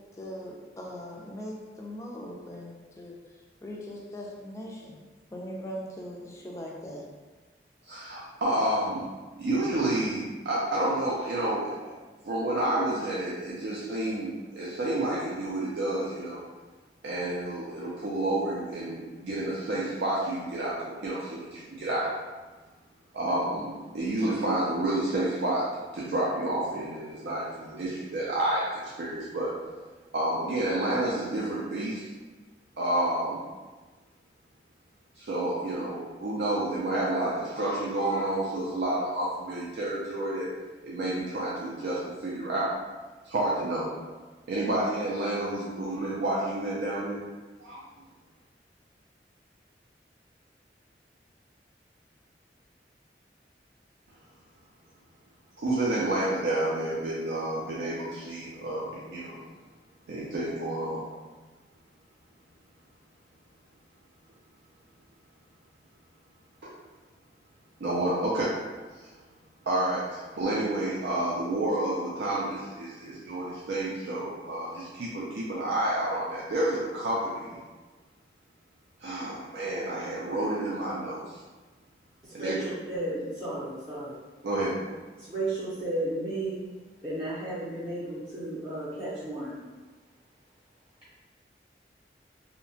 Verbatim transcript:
to uh, make the move and to reach its destination when you run to the shoe like that? Um, usually, I, I don't know, you know, from when I was at it, it just seemed, it seemed like it knew what it does, you know, and it'll, it'll pull over and get in a safe spot so you can get out, the, you know, so that you can get out. Um, it usually finds a really safe spot to drop you off in, and it's not an issue that I experienced, but um, yeah, Atlanta's a different beast. Um, so, you know, who knows, they might have a lot of construction going on, so there's a lot of unfamiliar territory that it may be trying to adjust and figure out. It's hard to know. Anybody in Atlanta who's, who's been watching that down there? Who's in Atlanta down there been uh, been able to see uh, you know, anything going on? No one? Okay. All right. Well, anyway, uh, the War of the Economists is, is doing its thing, so uh, just keep a, keep an eye out on that. There's a company. Oh, man, I had wrote it in my notes. Rachel said, sorry, sorry. Go ahead. Rachel said me that I haven't been able to uh, catch one.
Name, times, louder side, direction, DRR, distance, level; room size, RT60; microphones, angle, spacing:
voice 1, 0.2-3.2 3.6-5.0 5.3-7.0, equal, 15° left, -2 dB, 0.3 m, -40 dB
voice 2, 7.9-9.1 9.4-11.9 12.2-16.4 17.0-22.1 23.1-25.6 25.9-29.5 30.1-32.0 32.8-33.4 35.2-40.5 40.8-42.7 43.2-43.9 44.5-47.2 47.6-47.8 55.6-59.4 60.1-61.0 66.6-66.7 67.8-68.5 68.9-69.1 69.7-77.6 79.0-81.4 82.3-82.6 84.4-84.7, right 1 dB, 80° right, -6 dB, 0.4 m, -30 dB
voice 3, 82.2-84.2 85.2-86.6 87.0-89.6, right 1 dB, 30° right, -12 dB, 0.6 m, -33 dB
2.7 x 2.1 x 2.6 m, 1.3 s
head